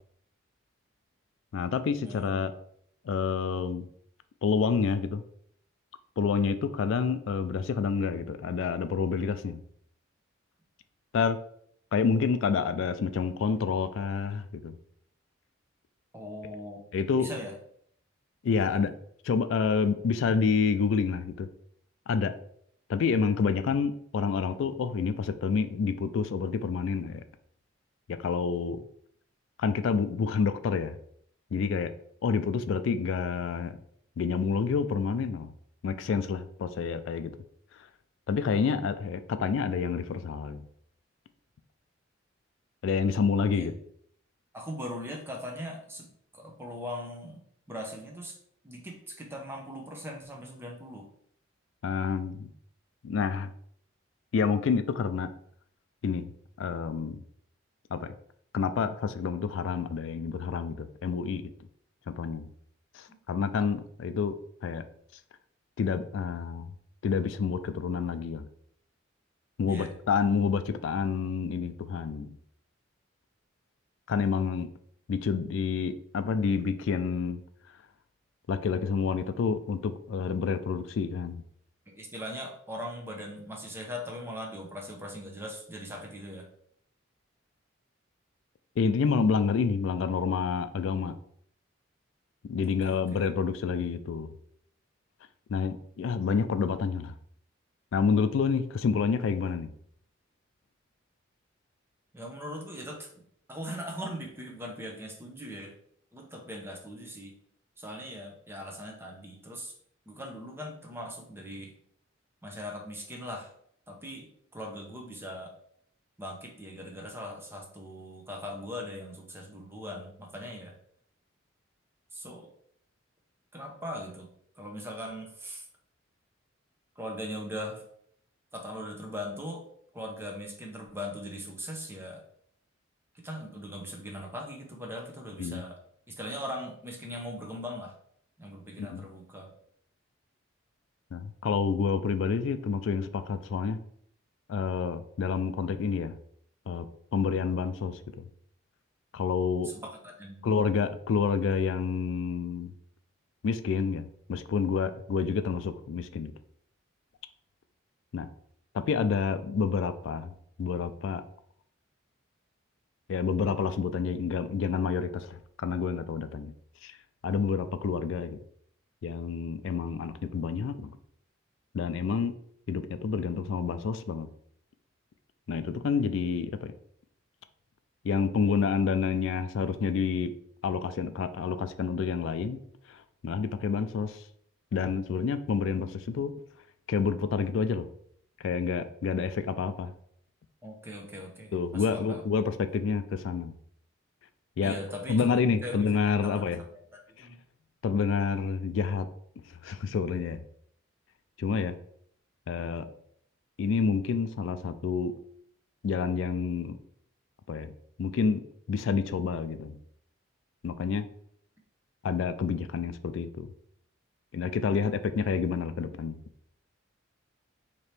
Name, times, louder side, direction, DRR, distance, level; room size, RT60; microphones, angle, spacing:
voice 1, 1.5-2.5 3.0-3.8 4.4-5.2 6.2-9.6 11.1-11.4 11.9-14.7 16.9-17.3 18.4-18.9 19.2-21.5 22.1-22.3 22.9-27.2 28.1-28.8 29.6-31.0 31.5-31.9 32.2-33.8 34.2-35.5 35.8-37.3 38.3-40.6 42.8-43.7 51.8-52.5 53.0-53.5 54.3-55.3 56.0-56.3 56.6-57.2 57.9-58.1 58.5-61.5 62.1-62.5 62.9-64.4 64.6-64.9 65.8-66.7 67.0-68.5 69.6-72.4 74.1-74.7 75.1-77.4 78.5-81.4 88.8-91.1 92.5-94.3 95.5-97.1 97.9-99.7 135.4-135.6 138.8-139.0 141.1-143.8 144.5-146.2 146.7-146.9 147.1-148.0 149.1-149.7 150.4-152.7 153.4-156.3 158.1-158.3 158.7-160.3 160.6-161.2 163.1-166.5 166.8-167.0 167.2-168.4 169.0-171.0 171.7-172.3 172.7-174.3 175.5-176.7 178.0-180.3 180.6-182.6 182.9-184.2 184.7-186.3 186.9-187.9 188.4-189.9 191.5-193.5 194.6-194.8 195.1-196.6 197.2-197.3 197.8-199.1 199.6-200.4 201.4-201.8 202.5-202.9 203.6-205.1 205.8-206.8 207.5-207.7 208.0-208.4 208.7-209.8 210.6-211.1 212.0-213.5 214.3-216.2, left 5 dB, 70° left, 11 dB, 0.3 m, -28 dB
voice 2, 2.0-2.4 16.1-16.8 17.2-17.5 32.4-32.6 43.5-43.7 44.5-46.1 46.3-47.4 47.7-48.4 48.6-51.1 69.7-69.9 81.9-86.5 92.6-93.2 102.1-103.1 103.5-105.7 106.1-107.3 107.8-109.7 110.1-111.7 112.4-113.5 113.9-115.5 116.2-120.7 122.1-122.5 123.5-124.3 124.6-125.7 127.0-127.8 128.5-129.6 129.9-132.2 133.1-135.8 136.1-137.9 138.4-139.5 149.6-150.5 190.6-192.2 194.6-195.8 196.0-196.4 197.2-197.4, equal, 10° right, 0 dB, 0.7 m, -40 dB
4.4 x 2.9 x 3.2 m, 0.66 s
head